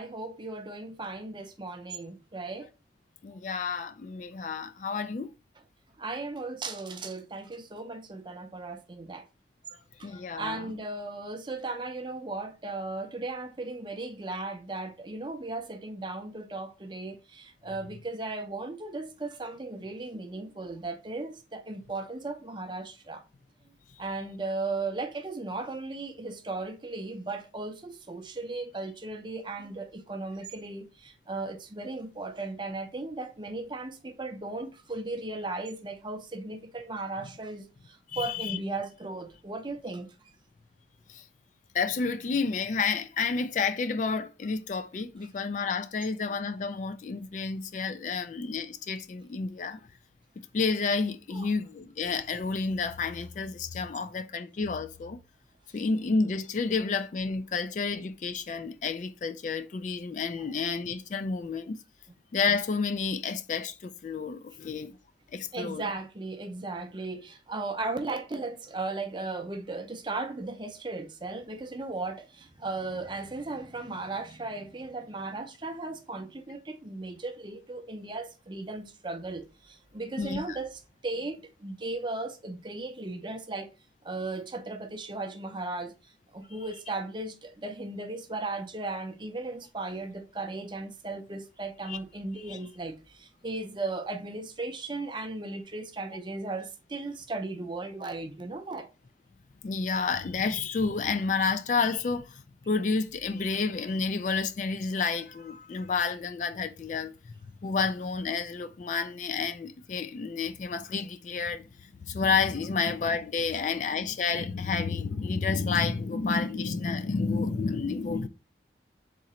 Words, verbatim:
I hope you are doing fine this morning, right? Yeah, Megha, how are you? I am also good. Thank you so much, Sultana, for asking that. Yeah, And uh, Sultana, you know what? Uh, today I'm feeling very glad that you know we are sitting down to talk today uh, because I want to discuss something really meaningful. That is the importance of Maharashtra. And uh, like it is not only historically but also socially, culturally, and economically, uh, it's very important. And I think that many times people don't fully realize like how significant Maharashtra is for India's growth. What do you think? absolutely, Megha. I am excited about this topic because Maharashtra is the one of the most influential um, states in India. It plays a hu- huge uh, role in the financial system of the country also. So, in industrial development, culture, education, agriculture, tourism, and, and national movements, there are so many aspects to floor. Okay, explore. Exactly, exactly. Uh, I would like to let's uh, like uh, with the, to start with the history itself, because you know what, uh, and since I'm from Maharashtra, I feel that Maharashtra has contributed majorly to India's freedom struggle, because you Yeah. know the state gave us great leaders like uh, Chhatrapati Shivaji Maharaj, who established the Hindavi Swaraj and even inspired the courage and self-respect among Indians. Like his uh, administration and military strategies are still studied worldwide. You know that? Yeah, that's true. And Maharashtra also produced a brave um, revolutionaries like um, Bal Gangadhar Tilak, who was known as Lokmanya and fa- um, famously declared, Swaraj is my birthday and I shall have it. Leaders like Gopal Krishna Go, um, Gokhale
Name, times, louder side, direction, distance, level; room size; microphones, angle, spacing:
voice 1, 0.0-2.7 6.0-9.2 10.0-23.2 24.0-40.1 51.3-51.5 60.4-60.5 65.5-83.7 84.0-85.9 86.3-98.9, right 2 dB, 25° right, 0.5 m, -36 dB
voice 2, 3.2-5.3 10.0-10.8 38.1-38.6 41.1-41.2 41.7-49.8 50.5-55.2 55.7-61.8 62.3-64.9 65.3-65.8 80.2-80.6 91.9-92.0 92.5-92.6 99.6-107.3 107.6-118.3, left 4 dB, 40° left, 0.3 m, -30 dB
3.8 x 2.9 x 4.2 m
head